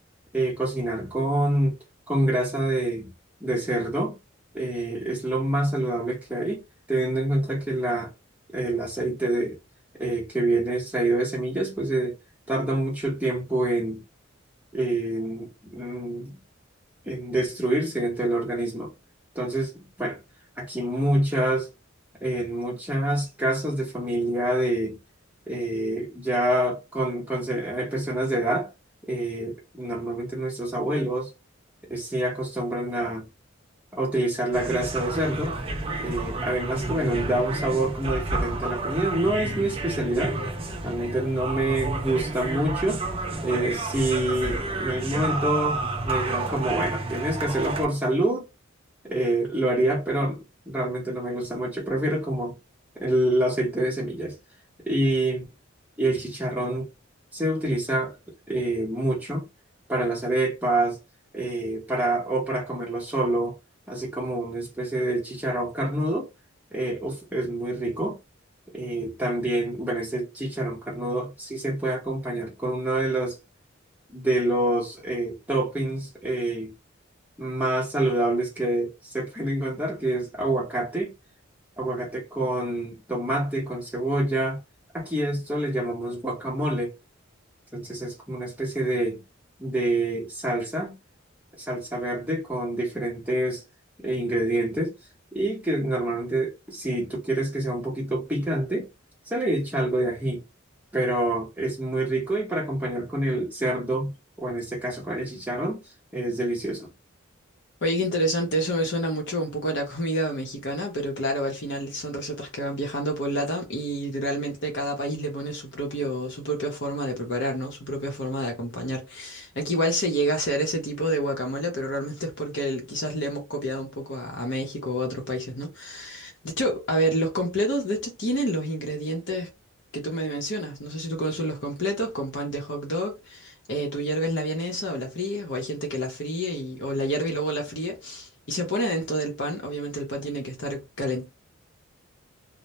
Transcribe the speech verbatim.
eh, cocinar con, con grasa de, de cerdo eh, es lo más saludable que hay, teniendo en cuenta que la, el aceite de, eh, que viene extraído de semillas, pues eh, tarda mucho tiempo en, en, mm, en destruirse dentro del organismo. Entonces, bueno, aquí muchas, en muchas casas de familia de eh, ya con, con se- eh, personas de edad, eh, normalmente nuestros abuelos eh, se acostumbran a, a utilizar la grasa de cerdo. Eh, además que, bueno, da un sabor como diferente a la comida. No es mi especialidad, realmente no me gusta mucho. Eh, si en algún momento me dijeron como, bueno, tienes que hacerlo por salud, eh, lo haría, pero realmente no me gusta mucho. Prefiero como el aceite de semillas. Y, y el chicharrón se utiliza eh, mucho para las arepas, eh, para, o para comerlo solo, así como una especie de chicharrón carnudo. Eh, uf, es muy rico. Eh, también, bueno, este chicharrón carnudo sí se puede acompañar con uno de los, de los eh, toppings. Eh, más saludables que se pueden encontrar, que es aguacate, aguacate con tomate, con cebolla. Aquí esto le llamamos guacamole. Entonces es como una especie de, de salsa, salsa verde con diferentes eh, ingredientes y que normalmente si tú quieres que sea un poquito picante, se le echa algo de ají, pero es muy rico y para acompañar con el cerdo o en este caso con el chicharrón es delicioso. Oye, qué interesante, eso me suena mucho un poco a la comida mexicana, pero claro, al final son recetas que van viajando por LATAM y realmente cada país le pone su propio, su propia forma de preparar, ¿no? Su propia forma de acompañar. Aquí igual se llega a hacer ese tipo de guacamole, pero realmente es porque el- quizás le hemos copiado un poco a, a México o a otros países, ¿no? De hecho, a ver, los completos de hecho tienen los ingredientes que tú me mencionas. No sé si tú conoces los completos con pan de hot dog. Eh, tú hierves la vienesa o la fríes, o hay gente que la fríe y, o la hierve y luego la fríe. Y se pone dentro del pan. Obviamente el pan tiene que estar calen-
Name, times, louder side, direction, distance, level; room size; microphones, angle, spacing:
voice 1, 0.3-1.8 2.1-3.1 3.4-4.2 4.5-6.6 6.9-8.1 8.5-9.6 10.0-12.2 12.5-14.0 14.7-16.4 17.1-18.9 19.3-19.7 20.0-20.2 20.6-21.7 22.2-25.0 25.5-28.7 29.1-31.3 31.9-33.2 33.9-35.6 36.0-40.4 40.8-43.0 43.4-45.8 46.0-48.5 49.0-52.5 53.0-54.3 54.9-55.4 56.0-56.9 57.3-58.1 58.5-59.4 59.9-61.0 61.3-63.5 63.9-66.3 66.7-68.2 68.7-73.4 74.1-76.7 77.4-81.1 81.8-84.6 84.9-86.9 87.7-89.2 89.6-91.0 91.6-93.6 94.0-94.9 95.3-98.9 99.3-100.4 100.9-105.8 106.1-106.9, right 1 dB, 10° right, 0.8 m, -26 dB
sound 1, 34.5-47.9, right 2 dB, 25° right, 0.4 m, -30 dB
voice 2, 107.8-129.5 129.9-141.2, equal, 60° left, 0.8 m, -28 dB
2.2 x 2.1 x 2.8 m
head